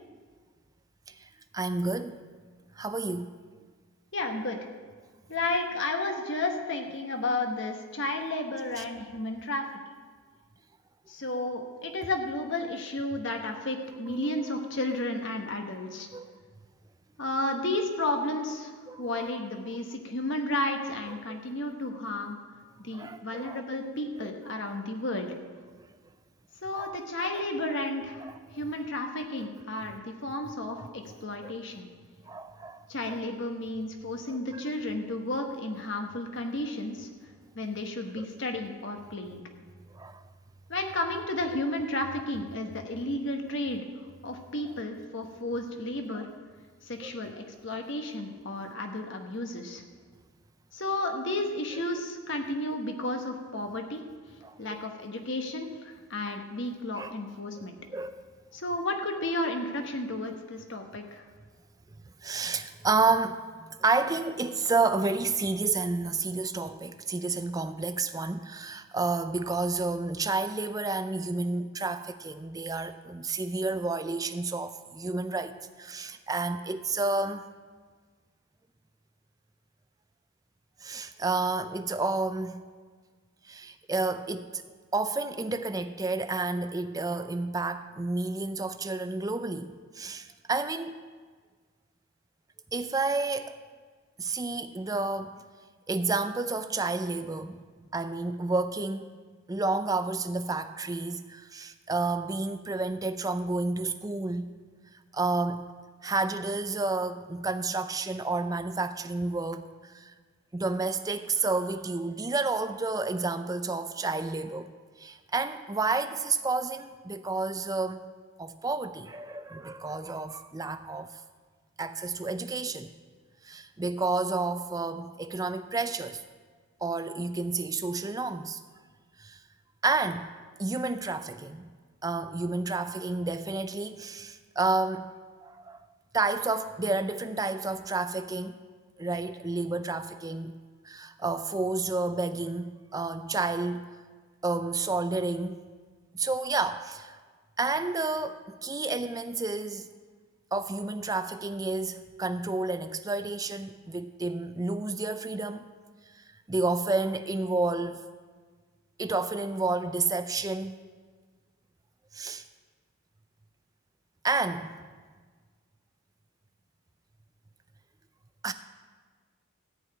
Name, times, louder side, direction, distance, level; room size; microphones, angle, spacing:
voice 1, 1.1-2.2 2.8-3.3 8.8-8.9 14.1-14.5 16.1-16.3 18.9-19.3 21.3-21.5 22.9-23.6 26.7-27.0 28.2-28.4 30.8-30.9 31.4-31.5 32.3-33.2 34.5-34.6 39.9-40.3 46.1-46.2 47.0-47.1 54.4-54.8 57.0-57.1 57.6-57.7 57.9-58.2 62.2-77.4 80.8-82.6 83.5-84.6 84.9-91.0 92.7-93.6 94.2-95.4 95.9-97.7 97.9-99.1 99.5-104.5 105.1-105.6 106.0-110.1 110.5-114.7 115.0-118.0 118.4-121.2 121.8-122.9 123.4-126.2 126.8-128.6 129.2-129.4 129.8-130.3 130.6-131.6 132.0-135.1 135.4-135.8 136.1-138.6 139.0-140.5 140.8-143.9 144.4-145.6 146.1-147.2 147.6-149.9 150.5-155.6 156.1-158.1 159.0-160.7 162.1-162.4 164.2-164.7 168.4-168.5, right 3 dB, 15° right, 0.4 m, -30 dB
voice 2, 4.1-4.6 5.3-9.7 11.1-16.1 17.2-22.4 22.8-25.3 26.6-28.3 28.5-31.9 32.9-37.1 37.5-39.4 40.7-43.8 44.2-46.3 46.8-49.8 50.7-54.0 54.6-57.8 58.5-61.2, left 2 dB, 55° left, 1.2 m, -32 dB
14.0 x 4.8 x 8.9 m
head